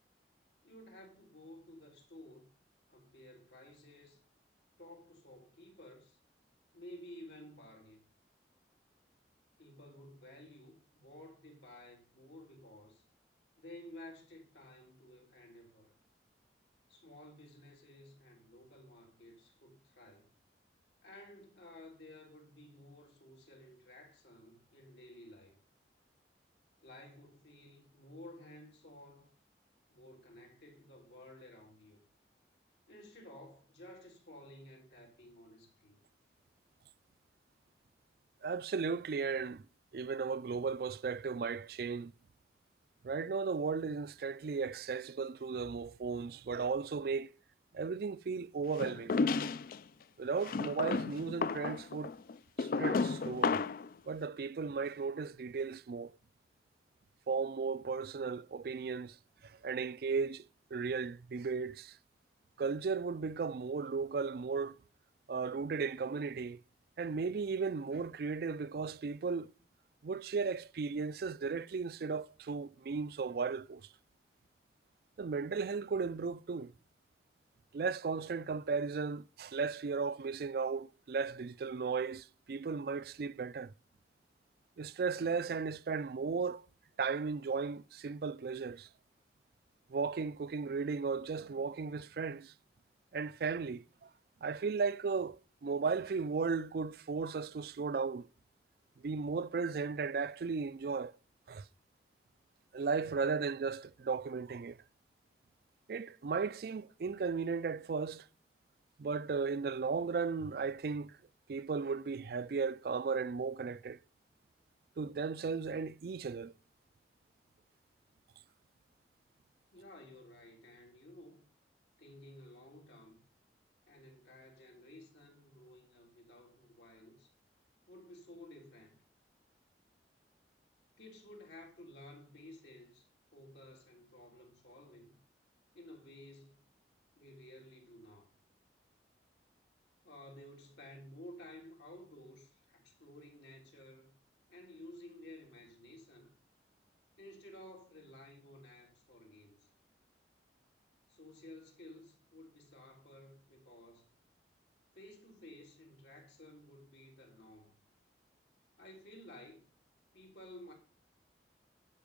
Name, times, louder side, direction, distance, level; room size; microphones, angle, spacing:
voice 1, 0.6-2.5 2.9-4.2 4.8-6.2 6.7-8.1 9.6-13.0 13.6-15.9 16.9-20.3 21.0-25.6 26.8-29.3 29.9-32.0 32.9-36.0 119.7-121.5 122.0-123.2 123.9-127.3 127.9-129.0 131.0-133.1 133.3-135.2 135.7-136.6 137.1-138.3 140.0-144.1 144.5-146.3 147.2-149.7 151.1-154.1 154.9-157.8 158.8-159.6 160.1-160.7, left 1 dB, 80° left, 3.4 m, -54 dB
voice 2, 38.4-39.6 39.9-42.1 43.0-47.3 47.7-49.1 50.2-52.1 52.6-53.6 54.1-56.1 57.3-59.2 59.4-60.4 60.7-62.0 62.6-64.8 65.3-66.6 67.0-69.5 70.0-73.9 75.2-76.7 77.7-83.7 84.8-86.6 87.0-88.9 89.9-92.5 93.1-94.1 94.4-98.3 99.0-101.1 101.5-101.7 102.7-104.8 105.9-108.3 109.0-111.2 111.5-114.0 115.0-116.5, right 5 dB, 55° right, 0.4 m, -35 dB
sound 1, 48.8-49.8 50.4-53.9, left 4 dB, 50° left, 0.3 m, -33 dB
11.5 x 5.4 x 5.2 m
head